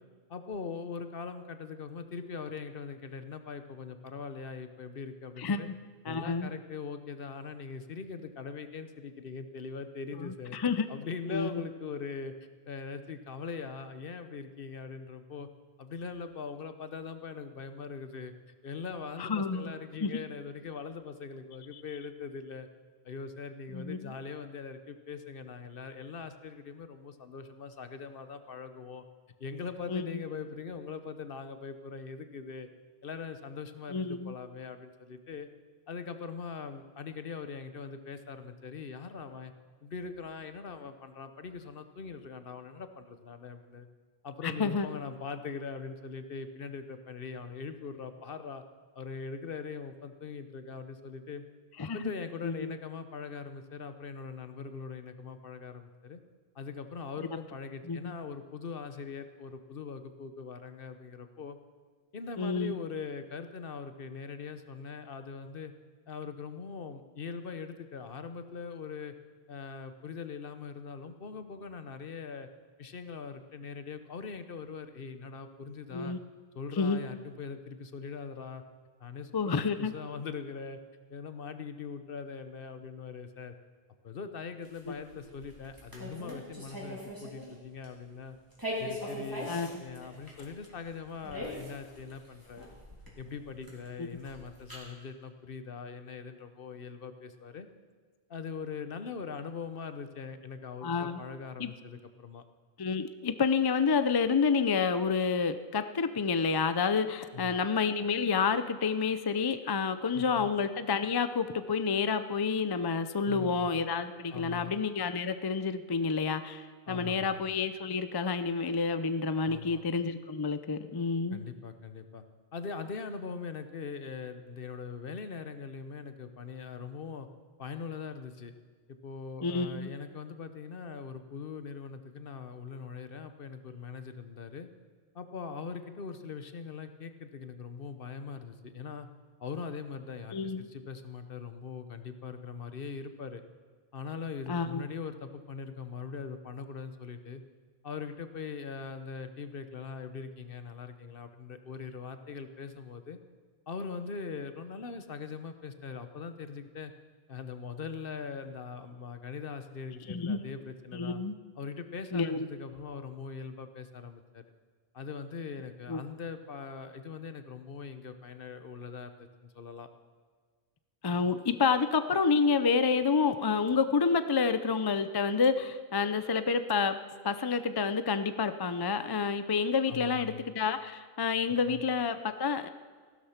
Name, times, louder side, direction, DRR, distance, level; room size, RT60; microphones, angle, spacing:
voice 1, 0.3-5.7 6.0-10.6 10.9-12.3 12.6-15.5 15.8-18.3 18.6-22.7 23.0-29.0 29.4-32.7 33.0-35.5 35.9-39.5 39.8-43.9 44.2-48.6 48.9-51.4 51.9-56.2 56.5-61.6 62.1-65.7 66.1-69.1 69.5-72.5 72.8-76.2 76.5-78.6 79.0-80.8 81.1-83.5 84.0-88.4 88.8-89.5 89.8-92.7 93.2-97.7 98.3-102.4 107.3-107.7 110.1-110.6 113.2-113.7 114.3-114.8 116.9-117.4 119.5-119.8 121.3-122.2 122.5-127.3 127.6-128.5 128.9-134.7 135.1-139.1 139.4-143.4 143.9-147.4 147.8-153.2 153.7-156.9 157.3-161.2 161.6-164.4 164.9-169.9 179.9-180.4 181.6-181.8, left 5 dB, 60° left, 9 dB, 1.1 m, -41 dB
voice 2, 5.4-5.7 6.1-6.5 10.2-10.9 11.3-11.6 19.2-19.7 20.0-20.2 23.7-24.1 29.9-30.2 33.9-34.3 44.4-44.9 51.8-52.0 52.4-52.8 57.9-58.1 62.4-62.7 75.9-76.2 76.8-77.0 79.3-79.9 84.9-85.0 89.5-89.8 94.0-94.2 100.8-101.2 101.6-101.7 102.8-121.4 129.4-129.9 140.3-140.7 144.5-144.8 160.1-160.4 160.9-161.3 162.1-162.5 165.9-166.0 171.0-177.0 177.2-182.7, left 5 dB, 35° left, 11 dB, 0.4 m, -29 dB
sound 1, 84.6-87.5 87.8-88.0 88.5-94.8, equal, 20° right, 3.4 m, -41 dB
15.5 x 12.5 x 5.8 m, 1.5 s
omnidirectional pair, 1.1 m